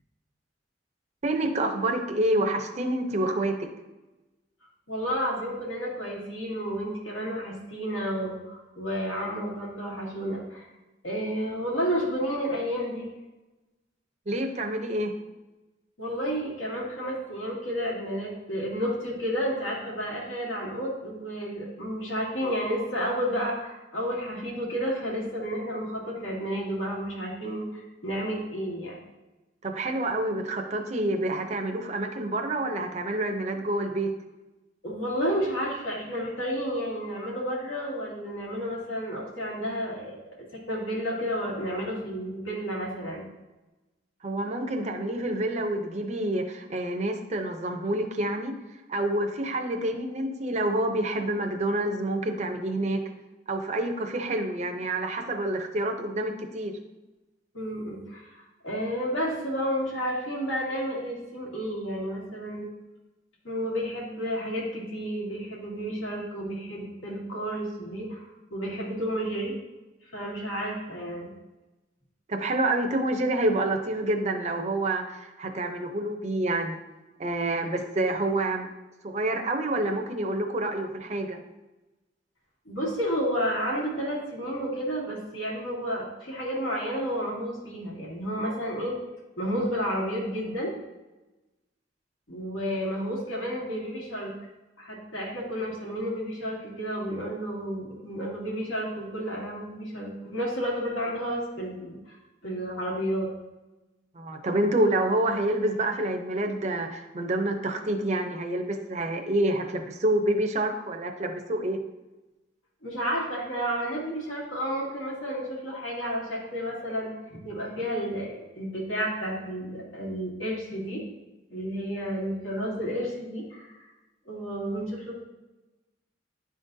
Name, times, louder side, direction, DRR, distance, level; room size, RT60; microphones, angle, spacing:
voice 1, 1.2-3.7 14.3-15.1 29.6-34.1 44.2-48.5 48.9-53.0 53.5-56.8 72.3-76.8 77.2-78.7 79.0-81.4 104.1-111.8, right 1 dB, 35° right, 4 dB, 0.6 m, -28 dB
voice 2, 4.9-10.7 11.0-13.1 16.0-29.0 34.8-40.2 40.7-43.3 57.5-62.7 63.4-69.5 70.1-71.3 82.7-88.9 89.4-90.7 92.3-94.3 94.8-102.2 102.4-103.3 112.8-121.0 121.5-123.9 124.3-125.2, equal, 85° left, -4 dB, 2.0 m, -31 dB
10.5 x 3.8 x 2.6 m, 1.1 s
head